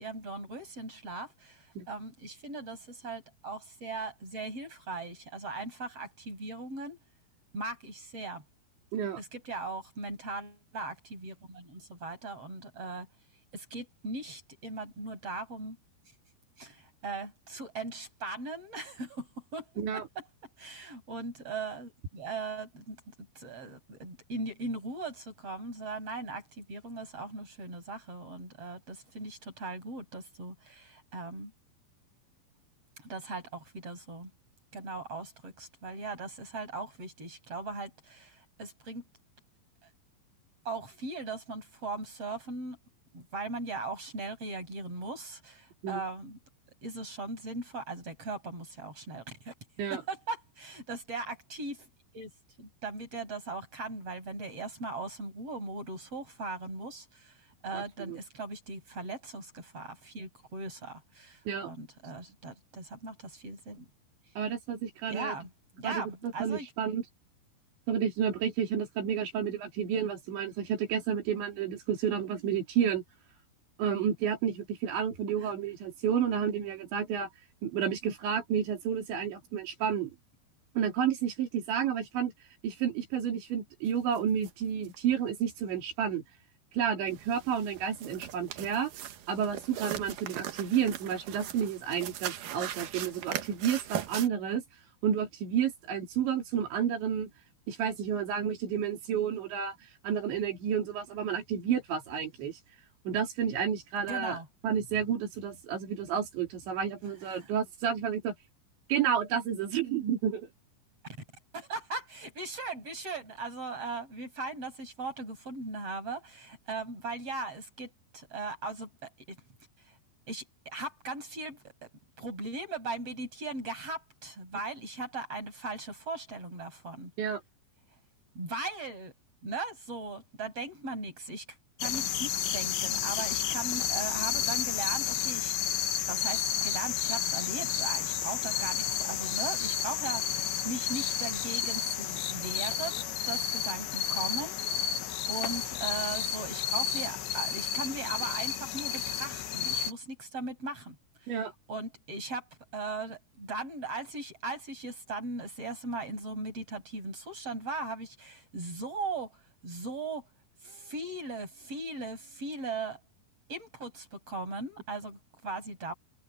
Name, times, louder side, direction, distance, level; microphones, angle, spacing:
voice 1, 0.0-7.0 7.5-8.4 9.2-13.1 13.5-15.8 16.6-19.7 19.9-20.2 20.6-31.5 33.0-34.3 34.7-39.0 40.6-42.8 43.1-46.4 46.8-49.5 49.9-51.9 52.1-52.3 52.6-57.4 57.6-63.9 65.1-65.5 65.8-66.7 75.4-75.5 104.0-104.5 107.2-107.5 111.5-119.4 119.9-120.0 120.3-121.9 122.2-127.1 128.3-129.1 129.4-131.4 131.8-135.8 136.0-151.4 151.7-152.4 152.7-159.3 159.6-160.2 160.6-163.0 163.5-165.9, right 3 dB, 35° right, 8.0 m, -39 dB
voice 2, 19.8-20.1 45.8-46.0 49.8-50.0 57.7-58.2 61.5-61.7 64.4-65.4 65.8-66.0 66.4-67.0 67.9-73.0 73.8-77.3 77.6-80.1 80.8-82.3 82.6-86.2 86.7-88.9 89.3-94.6 95.0-97.3 97.7-102.6 103.1-104.4 104.6-108.3 108.9-110.5 127.2-127.4 151.3-151.5, right 8 dB, 90° right, 5.9 m, -31 dB
sound 1, 84.2-84.3 84.4-84.5 84.8-85.0 87.1-94.3, right 11 dB, 65° right, 2.3 m, -39 dB
sound 2, 131.8-149.9, left 10 dB, 85° left, 3.8 m, -31 dB
omnidirectional pair, 5.1 m